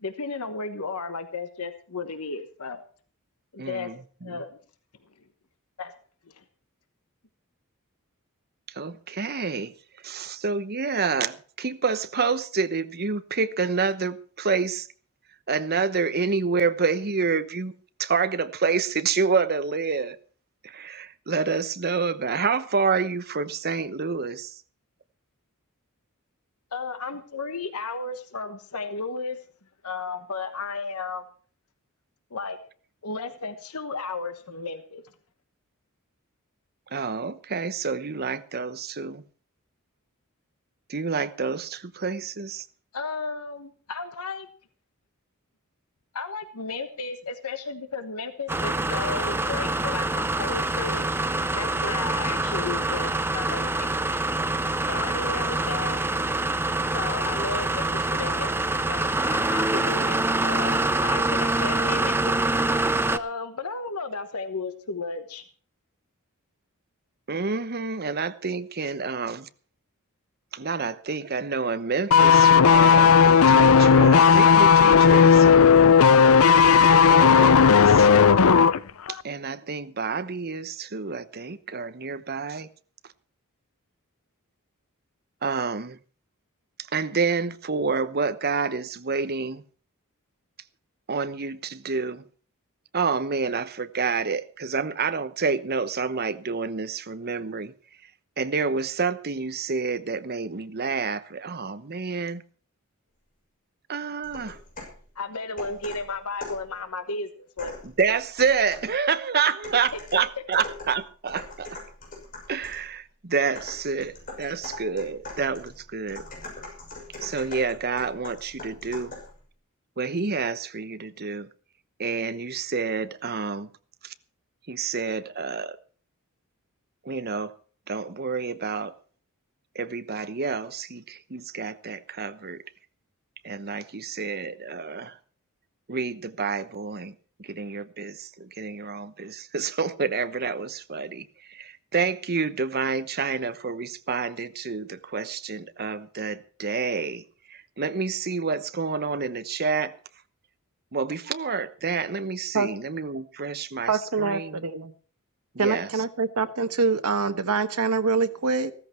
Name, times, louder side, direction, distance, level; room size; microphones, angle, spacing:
voice 1, 0.0-2.8 3.5-3.9 4.2-4.6 5.8-5.9 6.3-6.4 26.7-29.4 29.8-31.2 32.3-32.6 33.0-35.0 42.9-44.5 46.1-51.1 51.5-53.9 54.9-56.1 56.9-58.5 58.9-62.3 63.1-65.4 105.2-107.7 110.1-110.2, left 4 dB, 85° left, 1.3 m, -33 dB
voice 2, 3.6-4.4 8.7-14.9 15.5-17.7 18.0-20.2 20.6-24.6 36.9-39.2 40.9-42.7 67.3-69.5 70.5-75.7 76.8-78.1 79.1-82.7 85.4-86.0 86.8-89.6 91.1-92.2 92.9-97.7 98.0-98.1 98.4-102.4 103.9-104.6 107.8-111.8 112.5-116.2 117.2-119.1 120.0-121.5 122.0-123.7 124.0-124.1 124.7-125.8 127.0-127.5 127.9-128.9 129.7-132.6 133.4-135.2 135.9-150.0 150.9-154.7 155.5-156.0, right 5 dB, 45° right, 1.0 m, -28 dB
sound 1, 48.5-63.2, right 2 dB, 10° right, 0.7 m, -25 dB
sound 2, 72.1-78.8 79.1-79.2, left 6 dB, 65° left, 0.6 m, -15 dB
sound 3, 104.2-105.0 105.6-106.7 107.6-109.0 109.6-112.9 113.5-119.4, left 2 dB, 40° left, 6.4 m, -41 dB
voice 3, 153.9-154.9 155.6-158.7, right 4 dB, 85° right, 1.3 m, -25 dB
15.5 x 14.0 x 4.4 m
head